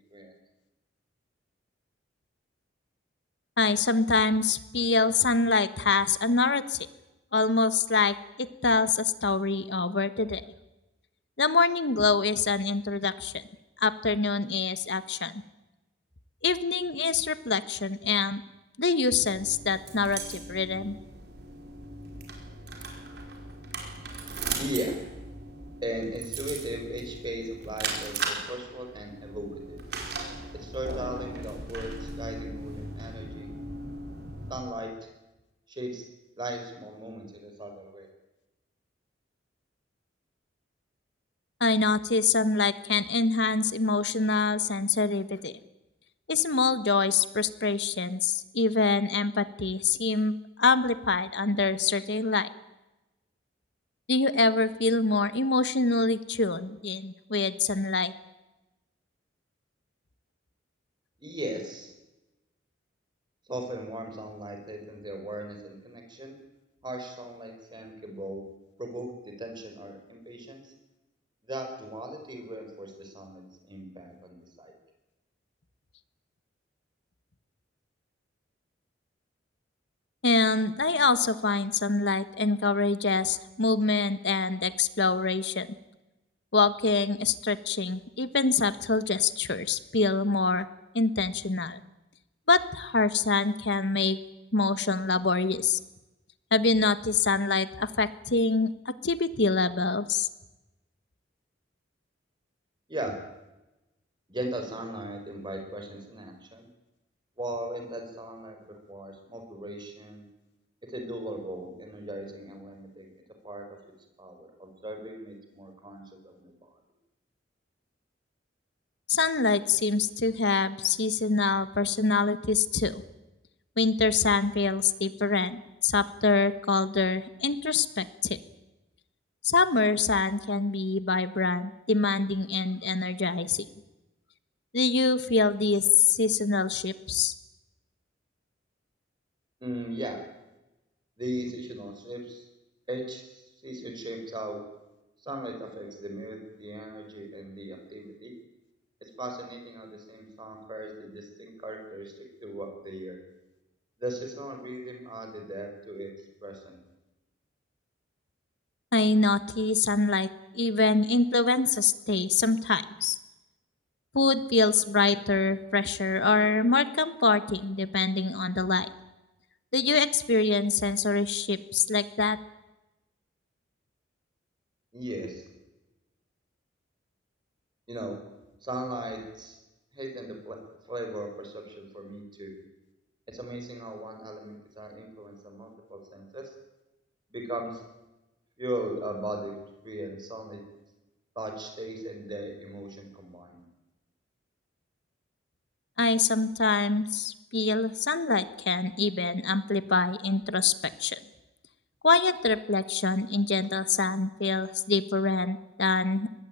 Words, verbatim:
I sometimes feel sunlight has a narrative, almost like it tells a story over the day. The morning glow is an introduction, afternoon is action, evening is reflection, and the you sense that narrative rhythm. Yeah, and intuitive, each phase of life is purposeful and evocative. It's storytelling without words, guiding mood and energy. Sunlight shapes life's small moments in a subtle way. I notice sunlight can enhance emotional sensitivity. Small joys, frustrations, even empathy seem amplified under certain light. Do you ever feel more emotionally tuned in with sunlight? Yes, soft and warm sunlight deepens the awareness and connection. Harsh sunlight can provoke, provoke detention or impatience. That duality reinforces the sunlight's impact on the psyche. And I also find sunlight encourages movement and exploration. Walking, stretching, even subtle gestures feel more intentional. But harsh sun can make motion laborious. Have you noticed sunlight affecting activity levels? Yeah, gentle sunlight invites presence and action, while intense sunlight requires moderation. It's a dual role, energizing and limiting. It's a part of its power. Observing makes more conscious of my body. Sunlight seems to have seasonal personalities too. Winter sun feels different, softer, colder, introspective. Summer sun can be vibrant, demanding, and energizing. Do you feel these seasonal shifts? Mm, yeah, the seasonal shifts, each season shapes how sunlight affects the mood, the energy, and the activity. It's fascinating how the same song carries the distinct characteristic throughout the year. The seasonal rhythm adds the depth to its present. I notice sunlight even influences taste sometimes. Food feels brighter, fresher, or more comforting depending on the light. Do you experience sensory shifts like that? Yes, you know, sunlight's heighten the fla- flavor perception for me too. It's amazing how one element can influence the multiple senses, becomes fuel a body experience, sunlight, touch, taste, and the emotion combined. I sometimes feel sunlight can even amplify introspection. Quiet reflection in gentle sun feels different than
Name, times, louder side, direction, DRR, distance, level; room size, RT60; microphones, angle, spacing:
voice 1, 3.6-6.9 7.3-10.4 11.4-13.4 13.8-15.4 16.4-18.4 18.8-21.0 41.6-45.5 46.3-52.5 54.1-58.1 80.2-85.7 86.5-90.7 90.9-91.8 92.5-94.2 94.5-95.8 96.5-100.3 119.1-123.0 123.8-128.4 129.4-133.6 134.7-137.3 158.9-160.3 160.5-163.2 164.1-168.9 169.7-172.4 196.0-201.2 202.0-206.3, left 4 dB, 65° left, 15 dB, 1.3 m, -25 dB
sound 1, 19.2-34.6, right 3 dB, 60° right, 5.1 m, -38 dB
voice 2, 24.6-25.0 25.8-29.8 30.5-33.5 34.5-34.9 35.7-36.0 36.4-38.1 61.2-61.9 63.5-66.4 66.8-68.4 68.8-70.7 71.4-74.7 102.9-103.2 104.3-106.7 107.4-110.3 110.9-113.1 113.4-113.6 114.2-116.7 139.6-140.2 141.2-142.5 142.9-144.6 145.2-148.3 149.0-153.2 154.0-156.1 156.4-156.8 174.9-175.4 177.9-178.2 178.6-179.6 179.9-180.6 180.9-182.5 183.3-186.5 187.3-187.8 188.6-189.5 189.8-190.6 191.4-193.7, right 1 dB, 25° right, 5 dB, 5.3 m, -38 dB
23.5 x 20.0 x 9.2 m, 0.99 s
head